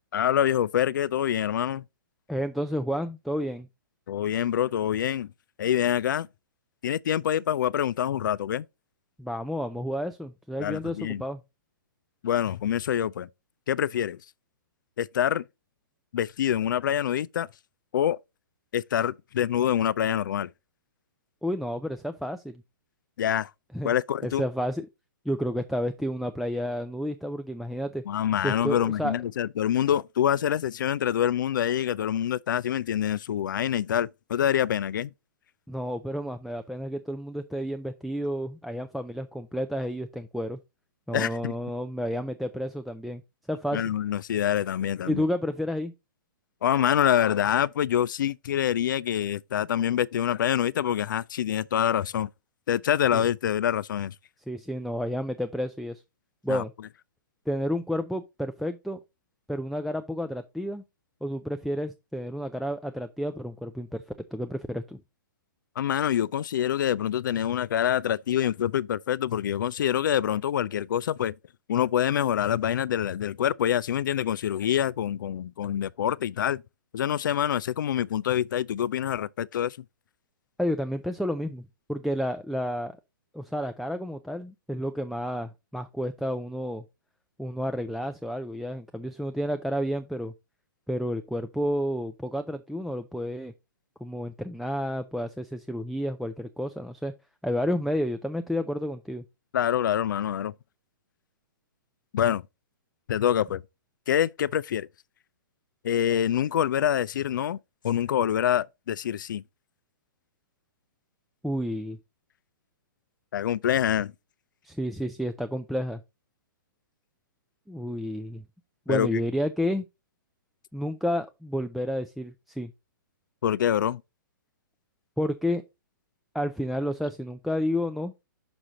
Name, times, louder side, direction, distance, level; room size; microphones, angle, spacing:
voice 1, 0.1-1.8 4.1-5.3 5.6-6.3 6.8-8.7 10.6-11.2 12.2-13.3 13.7-14.2 15.0-15.4 16.1-17.5 17.9-18.2 18.7-20.5 23.2-23.5 23.8-24.4 28.1-35.1 41.1-41.5 43.7-45.2 46.6-52.3 52.7-54.1 56.5-56.6 65.8-71.3 71.7-76.6 76.9-79.8 99.5-100.5 102.1-102.4 103.1-103.6 104.1-104.9 105.8-107.6 107.8-109.4 113.3-114.1 118.9-119.2 123.4-124.0, left 10 dB, 70° left, 0.4 m, -26 dB
voice 2, 2.3-3.7 9.2-11.4 21.4-22.6 23.7-23.9 24.2-24.9 25.3-28.0 28.4-29.2 35.7-40.6 41.1-43.2 43.5-43.8 45.1-45.9 53.1-53.2 54.5-56.0 56.4-56.7 57.5-59.0 59.5-60.8 61.2-64.0 64.3-65.0 80.6-83.0 83.3-86.8 87.4-90.3 90.9-93.5 94.0-97.1 97.4-99.2 111.4-112.0 114.6-116.0 117.7-118.4 118.9-119.9 120.7-122.7 125.2-125.6 126.3-128.1, equal, ahead, 0.4 m, -30 dB
6.1 x 4.9 x 3.9 m
hypercardioid pair, 130°, 11 cm